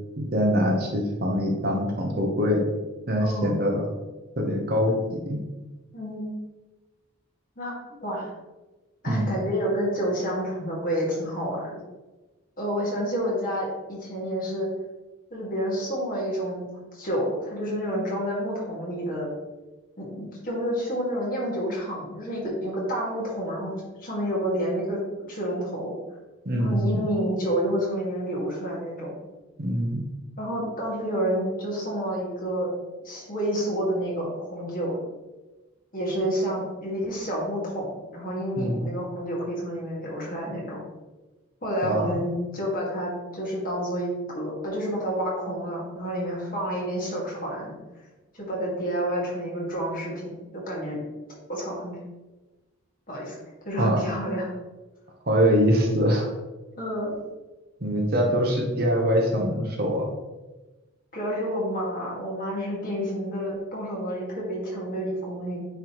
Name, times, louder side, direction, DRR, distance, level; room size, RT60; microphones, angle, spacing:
voice 1, 0.2-2.6 3.1-3.8 4.4-5.4 9.1-9.3 26.4-27.0 29.6-30.0 38.6-38.9 41.8-42.0 53.8-54.0 55.3-56.3 57.8-60.1, equal, 45° right, 0 dB, 0.9 m, -23 dB
voice 2, 3.2-3.5 5.9-6.3 7.6-8.3 9.0-11.8 12.6-14.7 15.3-19.3 20.0-23.7 24.0-25.0 25.3-26.0 26.6-29.1 30.4-32.7 33.0-35.0 35.9-40.8 41.6-47.7 48.3-51.0 51.5-52.0 53.1-53.4 53.7-54.5 56.8-57.1 61.1-65.6, equal, 40° left, -5 dB, 1.9 m, -29 dB
9.2 x 3.5 x 3.0 m, 1.1 s
head